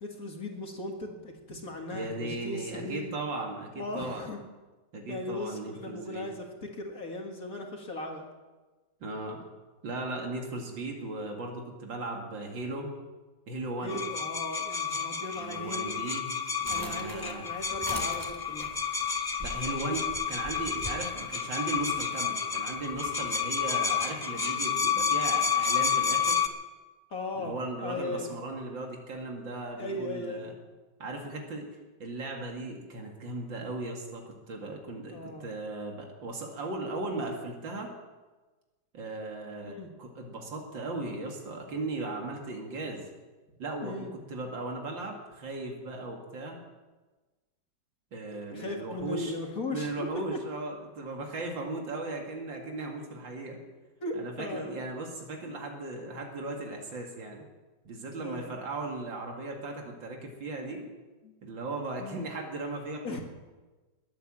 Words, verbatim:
نيد فور سبيد موست وانتد، اكيد تسمع عنها. يا ديني اكيد طبعا اكيد طبعا اكيد يعني طبعا. بص كل لما اكون عايز افتكر ايام زمان اخش العبها. اه لا لا نيد فور سبيد، وبرضه كنت بلعب هيلو هيلو واحد. هيلو اه يا نهار ابيض على هيلو دي. انا عايز انا عايز ارجع العبها كلها. لا هيلو واحد كان عندي، انت عارف ما كانش عندي النسخه الكامله، كان عندي النسخه اللي هي عارف اللي بيجي بيبقى فيها اعلان في الاخر، اللي هو اه الراجل ايوه الاسمراني اللي بيقعد يتكلم ده ايوه بيقول ايوه آه، عارف الحته دي. اللعبه دي كانت جامده قوي يا اسطى. كنت ب- كنت كنت اه آه، ب- وص- اول اول ما قفلتها آه، ك- اتبسطت قوي يا اسطى، اكني عملت انجاز. لا و- امم وكنت ببقى وانا بلعب خايف بقى وبتاع آه، من خايف من الوحوش من الوحوش. الوحوش اه كنت ببقى خايف اموت قوي، اكن اكني هموت في الحقيقه. انا فاكر يعني، اه بص فاكر لحد لحد دلوقتي الاحساس يعني، بالذات لما اه يفرقعوا العربيه بتاعتك كنت راكب فيها دي، اللي هو بقى اكني اه حد رمى فيها طوب.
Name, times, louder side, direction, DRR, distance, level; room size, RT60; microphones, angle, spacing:
voice 1, 0.0-3.1 3.8-4.4 5.1-8.3 13.8-16.0 16.7-18.7 27.1-28.3 29.8-30.5 35.1-35.5 39.6-39.9 43.8-44.2 48.3-50.4 54.0-54.8 58.2-58.6 61.2-61.3 62.0-62.3 63.0-63.2, left 2 dB, 50° left, 1 dB, 2.3 m, -38 dB
voice 2, 1.9-4.2 4.9-6.3 9.0-9.4 9.8-12.9 13.5-14.0 15.3-17.5 19.4-26.4 27.4-30.5 31.0-31.7 32.0-37.9 38.9-43.1 43.6-46.6 48.1-49.3 49.7-53.6 54.2-57.5 57.8-60.9 61.4-63.2, right 2 dB, 90° right, 1 dB, 2.9 m, -37 dB
sound 1, 13.9-26.5, left 6 dB, 20° left, 0.6 m, -30 dB
sound 2, 16.6-21.0, right 1 dB, 10° right, 2.3 m, -42 dB
21.0 x 9.2 x 7.5 m, 1.2 s
omnidirectional pair, 2.0 m